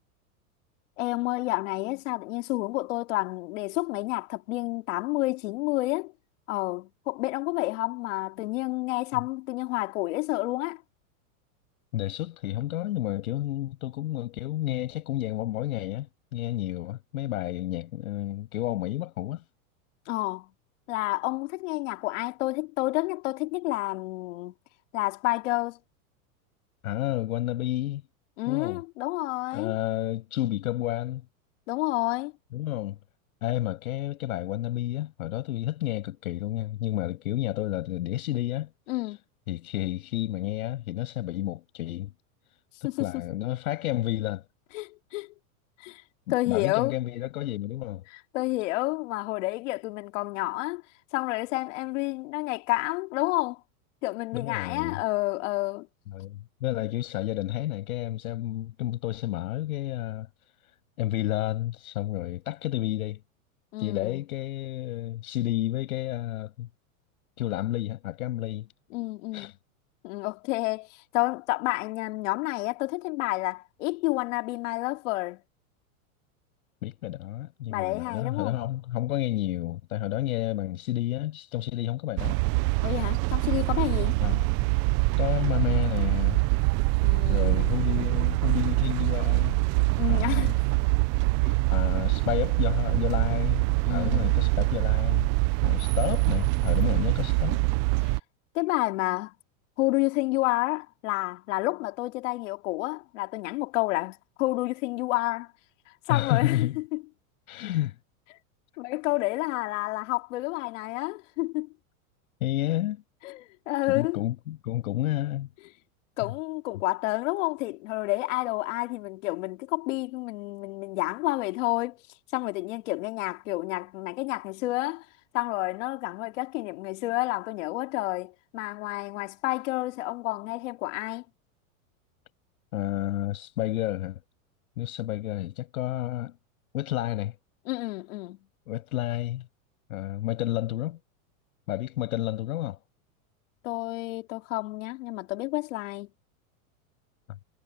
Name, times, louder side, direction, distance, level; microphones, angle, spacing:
voice 1, 1.0-6.1 6.5-10.8 20.1-20.5 20.9-24.5 24.9-25.8 28.4-29.7 31.7-32.3 38.9-39.2 42.8-43.2 44.7-45.3 45.8-46.0 46.3-46.9 48.3-50.8 51.1-53.6 54.0-55.9 63.7-64.2 68.9-69.5 70.0-70.9 71.1-75.4 77.7-78.6 82.8-84.2 87.0-87.7 90.0-90.6 91.4-91.5 93.9-94.3 98.5-99.3 99.8-105.5 106.1-107.0 108.8-111.7 113.2-114.2 116.2-122.0 122.3-125.1 125.3-131.2 137.7-138.4 143.6-146.1, left 21 dB, 60° left, 2.7 m, -30 dB
voice 2, 11.9-19.4 26.8-28.0 28.5-28.8 29.5-31.2 32.5-33.0 33.4-38.7 39.1-39.2 39.5-42.1 42.8-44.4 46.3-48.0 54.3-55.0 56.1-60.3 61.0-63.2 63.8-66.7 67.4-68.7 69.3-69.5 76.8-82.4 84.2-84.4 85.2-86.4 87.2-89.6 90.1-90.5 91.7-95.3 95.6-97.6 98.0-98.1 106.1-106.8 107.5-108.0 112.4-113.0 113.9-115.5 116.2-116.3 132.7-134.2 134.8-136.3 136.7-137.4 138.7-139.5 139.9-141.0 141.7-142.8, left 14 dB, 75° left, 7.9 m, -30 dB
sound 1, 82.2-98.2, right 24 dB, 35° right, 0.8 m, -24 dB
supercardioid pair, 145°, 43 cm